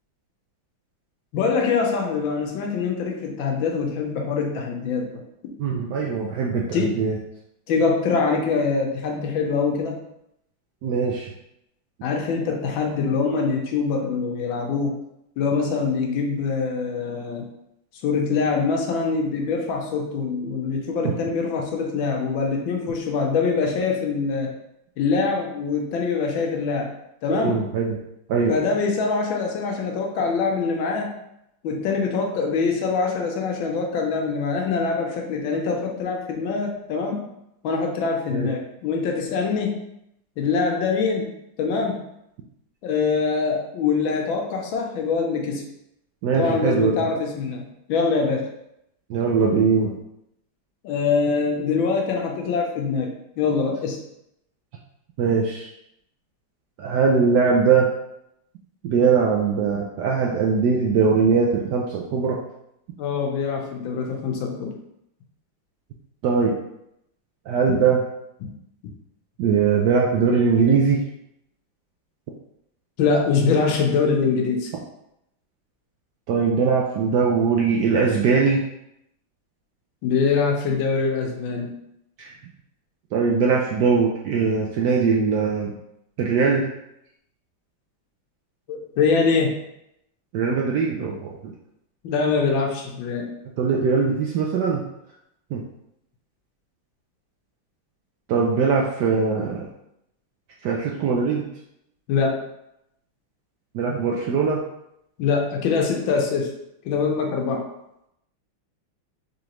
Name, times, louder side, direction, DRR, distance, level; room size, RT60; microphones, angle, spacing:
voice 1, 1.3-5.2 6.7-7.0 7.7-10.0 12.0-15.0 15.4-17.5 18.0-24.5 25.0-26.9 27.2-27.6 28.5-31.1 31.6-37.3 37.6-39.8 40.4-41.3 41.6-42.0 42.8-45.6 46.3-48.5 50.8-54.0 63.0-64.8 67.7-67.8 68.4-68.5 73.0-74.7 80.0-81.8 88.7-89.6 92.0-93.3 102.1-102.4 105.2-106.5 106.8-107.7, left 5 dB, 80° left, 2 dB, 1.4 m, -24 dB
voice 2, 5.6-7.2 10.8-11.3 21.0-21.1 27.3-28.0 28.3-28.6 38.3-38.5 46.2-47.1 49.1-49.9 55.2-55.7 56.8-57.9 58.8-62.4 66.2-66.6 67.5-68.0 69.4-71.0 76.3-78.6 82.2-82.3 83.1-85.8 86.2-86.7 90.3-91.5 93.6-94.8 95.5-95.6 98.3-99.7 100.6-101.4 103.7-104.6, right 5 dB, 75° right, -2 dB, 1.0 m, -21 dB
3.8 x 3.5 x 2.9 m, 0.80 s
omnidirectional pair, 2.2 m